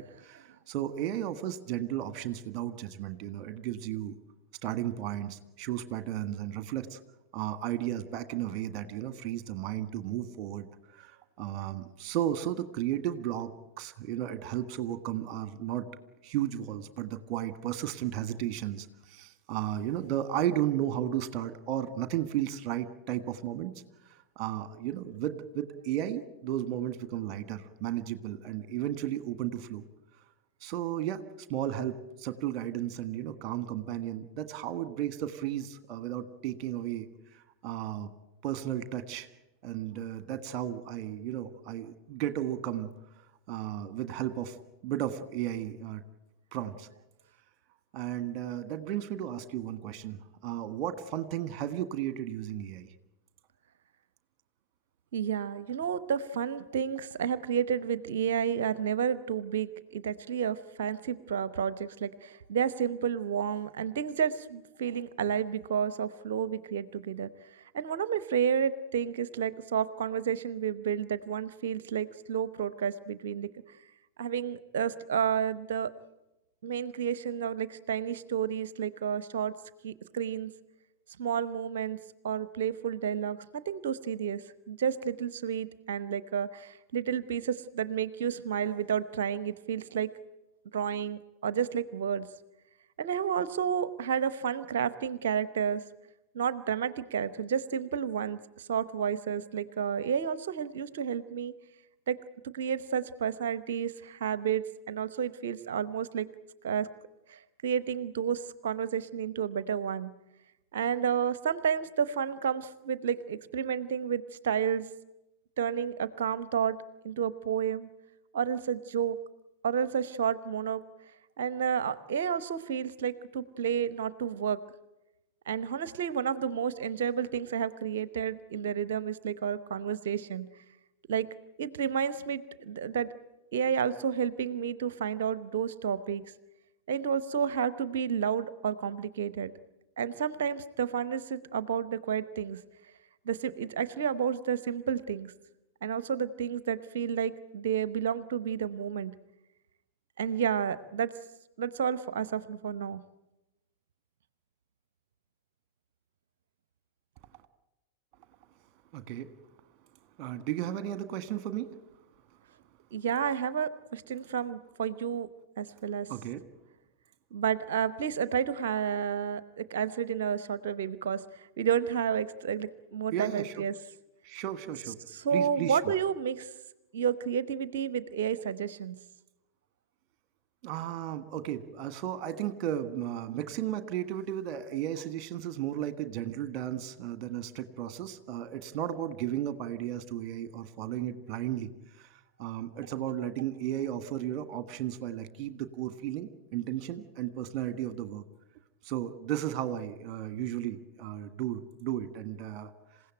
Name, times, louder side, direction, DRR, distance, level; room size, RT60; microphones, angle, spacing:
voice 1, 0.0-4.1 4.6-7.0 7.3-15.9 16.2-23.7 24.3-29.8 30.6-31.2 31.5-38.1 38.4-39.3 39.6-42.9 43.5-44.6 44.8-46.0 46.5-46.9 47.9-52.9 158.9-159.3 160.2-161.7 166.1-166.4 173.1-173.6 174.2-175.0 175.3-175.8 180.6-191.7 192.0-198.2 198.8-203.0, right 12 dB, 40° right, 11 dB, 1.7 m, -34 dB
voice 2, 55.1-67.3 67.6-73.5 74.2-75.9 76.6-79.5 79.8-80.5 81.2-90.1 90.7-92.3 93.0-95.8 96.3-101.5 102.1-106.3 106.6-106.9 107.3-110.1 110.7-114.9 115.6-116.8 117.0-117.9 118.3-119.2 119.6-120.8 121.4-124.6 125.5-130.5 131.1-131.3 131.6-133.1 133.5-136.2 136.9-139.5 140.0-142.6 143.3-145.3 145.8-149.1 150.2-151.1 151.6-153.0 162.9-165.3 165.6-166.1 167.3-173.7 175.1-176.5 176.9-179.0, right 8 dB, 60° right, 17 dB, 0.8 m, -31 dB
27.0 x 16.5 x 9.1 m, 0.96 s
figure-of-eight pair, 90°, 0 cm